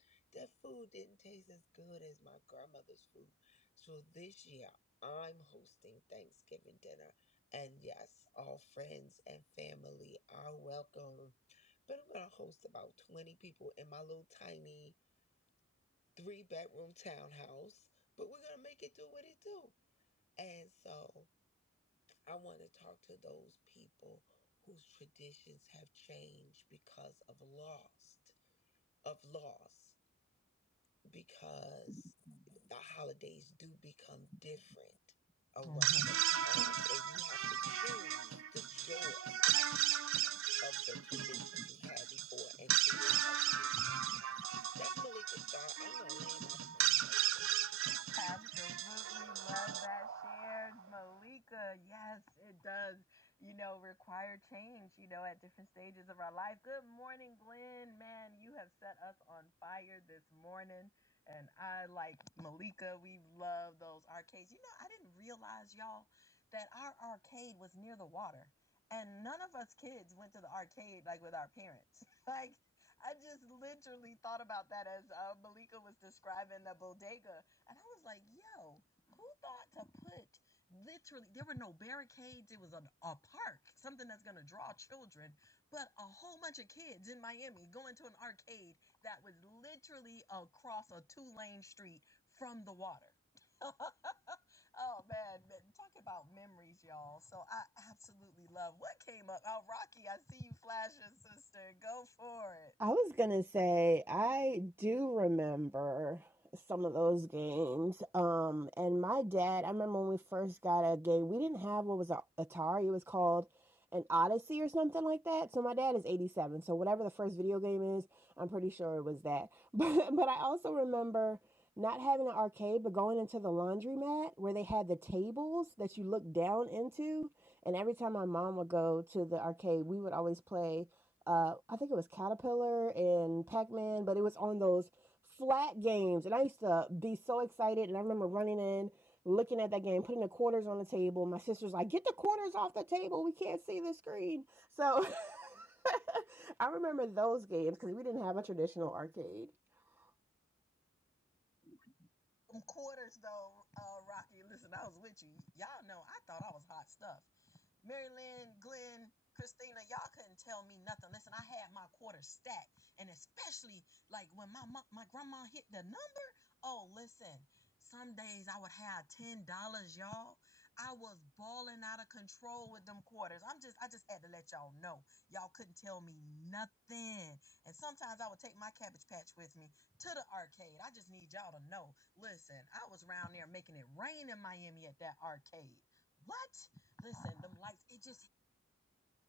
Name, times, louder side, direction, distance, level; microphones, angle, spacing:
voice 1, 0.0-14.9 16.2-17.9 18.2-19.7 20.4-21.3 22.1-28.2 29.0-29.9 31.0-31.9 32.5-35.0 35.5-36.2 36.4-39.4 40.6-41.4 41.7-43.9 44.2-47.7, left 2 dB, 35° left, 7.3 m, -53 dB
voice 2, 31.9-32.6 35.6-36.4 39.0-39.1 39.5-39.9 41.1-41.7 43.7-44.5 46.4-47.1 47.4-47.5 47.8-68.5 68.9-78.8 79.1-102.8 151.6-152.1 152.5-185.8 186.2-188.3, left 2 dB, 15° left, 7.8 m, -51 dB
sound 1, 35.6-50.9, right 11 dB, 85° right, 0.7 m, -36 dB
voice 3, 102.8-113.5 113.9-121.4 121.8-127.3 127.6-130.9 131.3-134.9 135.3-138.9 139.2-149.5, right 1 dB, 10° right, 0.9 m, -35 dB
head